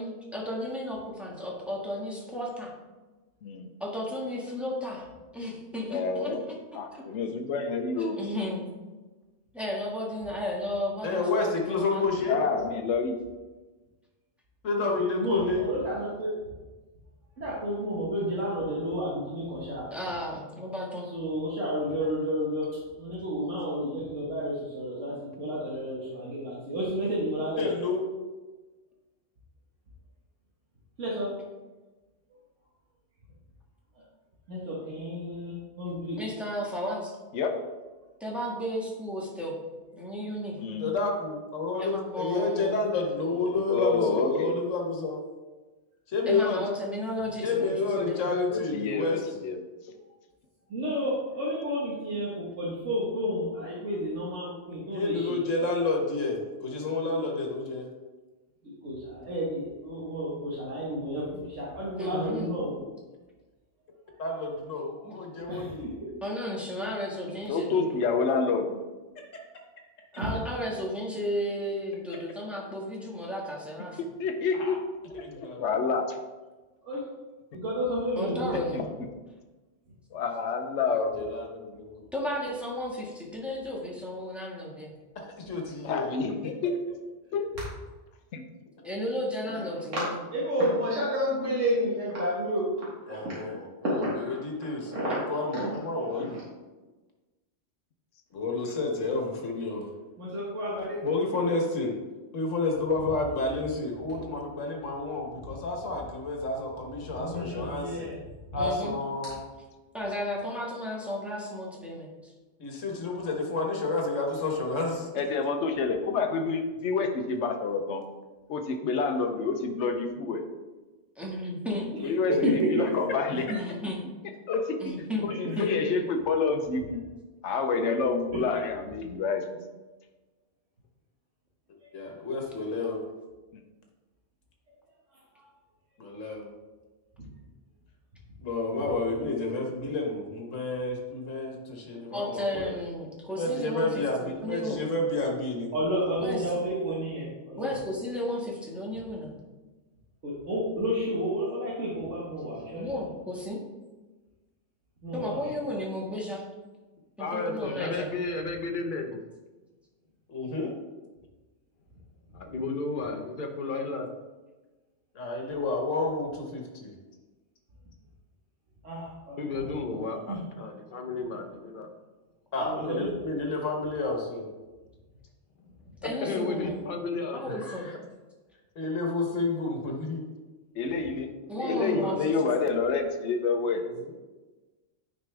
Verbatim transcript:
ọ̀tọ̀ ní main occupant, ọ̀tọ̀ ní squatter, ọ̀tọ̀ tún ní floater. Èmi ò tún gbọ́ ìyẹn rí o. Ẹ lọ́bọ́dí náà ẹ lọ́bọ́dí. Ẹ west kí ló sọ pé ó ṣe? Ara mi lọ rí. Pété ọ̀rọ̀ ilé kò lé. Dàpọ̀ ó mọ̀ pé di láàrọ̀dẹ̀ ló wà ní kíní kan ṣáà. Wọ́n bá tán so ó ṣàrò lọ́rọ́lọ́rọ́. Mo ní kò wò máa wọ̀ ní ẹgbẹ́ bá rẹ̀ sọ̀rọ̀ láti gbọ́ látọ̀rọ̀ rẹ̀ sọ̀rọ̀ àgbẹ̀ láti. Ó ti mẹ́tẹ̀ẹ̀dì mọ́ láti. Ẹ ló. Kílẹ̀ sọ. Nẹ́tọ̀kì ń gbé. Mister Fawaz. Yep. Tẹ bá gbé school hostel ní uni. Dọ̀dá kù àwọn èèyàn jẹ́ láńlọ́ọ̀dù lówó lówó sọ. Ṣé mi náà terminology ṣé mi náà charity west? No, only one with here for the phone phone I pay the normal thing. Ṣé ló jẹ́ láńlọ́ọ̀dù yẹ? Kò ṣe sanwó láńlọ́ọ̀dù ẹ̀ ló jẹ́. Kò ṣàlàyé kò ṣàlàyé gbogbo yẹn kò fi ṣàkóso láńlọ́ọ̀dù náà. Láńlọ́ọ̀dù náà mo jẹ́ wọ́n yìí. Ọ̀nà ìṣúná rẹ̀ sọ kí n ṣe. Ó tó ìyàwó láńlọ́ọ̀dù. R S O fi ń ṣe dòdò tán máa po fíjù mọ́ lákàṣẹ́ náà. Wàhálà. Ọ̀tọ̀rọ̀ ni. Wàhálà ọ̀jọ̀lá. Tó bá lè san one fifty, kí ló dé tó fi sanwó láńlọ́ọ̀dù yẹn? Ṣé o ti yé mi? Èló ló jẹ láńlọ́ọ̀dù yẹn? Ibo mo ṣáká ń gbélé ní ẹgbà mi o. Ẹ̀wọ̀n details nípa ọmọ ọmọ ọ̀wọ́ yìí. Wọ́n lọ sẹ́ẹ̀tì ẹ̀ ọ̀hún fún mi o. Mo rí fọ́nẹ́sì, ó rí fọ́nẹ́sì tó bá fẹ́ gba lẹ́sìn, owó tó máa fi gba nípa wọn, because aṣọ agreement, aṣọ commission, aṣọ insurance, aṣọ. Àgàgà tó máa tún máa ń san last month payment. Ìsìn tí ló kú tẹ̀lé fún wa ní insurance ìgbà tó san insurance. Ẹ̀sẹ̀ ẹ̀mọ́ tó ṣẹlẹ̀, ó bá gbé bí west ṣe bá sọ̀rọ̀ gan, ó ti pe láńlọ́ọ̀dù, ó ti blọ́ọ̀dì fún ẹ̀. Bí west ṣe ní lọ́kàn balẹ̀, ó ti bí ẹ̀ ṣe pé pọ́lọ́ ti àwẹ̀ ní ọlọ́run kú láàrin àmì ìgbà ẹ̀sìn. Yeah, west ló lẹ́ọ̀. Lọ́lẹ́. Bọ̀ má wọ̀ rí ní ìjẹ́fẹ́ bílẹ̀ mú fẹ́ fẹ́ tó ṣe. Ọ̀tẹ̀ kò sí ilé one fifty. Bẹ́ẹ̀ ti ṣe fẹ́ bí àbí ni. Ọlọ́pàá ló ń jọ pé kò ní ẹ̀. West kò sí ilé one fifty ló ní ìrùnà. Lóṣù owó ọlọ́pàá ìkó bá mú wà. Ṣùgbọ́n kò sí. Tó mọ̀ pé yóò ní mo gbé ṣá. Ẹgbẹ́ gbé délẹ̀. Àbíbo ló wà ló fẹ́ kó lọ island. Ilé wa one room two fifty. Bíbí ẹdún wò wá the family man níbí náà. Mi nílé family house. Ẹni ìwé ní family house. Ilé fún single mo ní. Eléyìí ni eléyìí ni yóò wá dẹ̀ lọ rẹ̀ tí lọ́wọ́ ẹ̀.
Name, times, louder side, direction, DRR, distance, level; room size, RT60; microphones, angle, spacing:
voice 1, 0.0-2.7 3.8-5.0 5.3-6.5 6.9-7.0 8.2-8.7 9.5-12.1 19.9-21.1 36.2-37.1 38.2-39.6 39.9-40.6 41.7-42.8 46.3-48.3 62.0-62.5 65.0-65.2 66.2-68.0 70.1-74.1 78.2-78.9 82.1-84.9 88.8-90.2 108.6-108.9 109.9-112.3 121.1-121.9 122.3-122.5 123.3-124.0 124.8-125.3 125.5-125.7 142.1-143.9 144.2-144.9 146.2-146.4 147.6-149.4 152.7-153.6 155.1-156.4 157.2-158.1 176.0-176.8 177.3-177.9 181.5-182.3, left 1 dB, ahead, -3 dB, 1.6 m, -34 dB
voice 2, 5.9-6.4 6.7-8.2 12.3-13.2 37.3-37.7 40.6-40.9 43.7-44.5 48.5-49.6 67.5-68.8 74.0-74.8 75.1-76.2 77.5-77.6 78.5-78.9 80.1-81.3 85.8-86.8 87.3-87.4 88.3-88.4 115.1-118.0 118.5-120.4 122.0-123.5 124.5-124.7 125.2-127.0 127.4-129.6 180.8-181.3 181.6-183.8, left 4 dB, 70° left, 5 dB, 1.0 m, -28 dB
voice 3, 11.0-12.4 14.6-15.7 27.6-28.0 40.8-45.2 46.1-46.6 47.4-49.4 54.9-57.9 62.1-62.2 64.2-65.8 72.1-72.2 74.5-74.8 75.2-75.8 80.9-82.0 85.1-86.1 86.4-86.5 86.9-87.0 93.1-96.4 98.3-99.9 101.0-101.9 102.3-108.1 108.5-109.4 112.6-115.1 124.5-124.6 131.9-133.0 136.0-136.5 138.4-142.7 143.4-145.7 160.3-160.7 165.1-167.0 172.5-174.5 177.5-178.0 178.7-180.2 181.8-181.9 183.9-184.1, left 3 dB, 85° left, 1 dB, 1.5 m, -30 dB
voice 4, 15.2-16.3 17.4-19.9 21.1-27.7 31.0-31.3 34.5-36.2 50.7-55.4 57.1-57.2 58.6-62.8 65.5-66.0 70.2-70.3 76.8-77.0 77.5-78.9 89.7-89.8 90.3-94.4 94.9-95.7 96.0-96.4 100.2-101.1 107.2-108.2 108.5-108.6 122.3-122.9 128.3-128.5 137.2-137.3 145.7-147.7 150.2-152.9 155.0-155.4 157.7-158.0 168.8-169.7 170.3-170.4 172.6-173.1, equal, 80° right, -7 dB, 1.9 m, -31 dB
voice 5, 157.2-159.2 162.3-164.1 169.4-171.9 176.0-177.6 181.5-182.3, left 3 dB, 45° left, 4 dB, 1.0 m, -33 dB
9.4 x 5.1 x 3.3 m, 1.2 s
omnidirectional pair, 1.3 m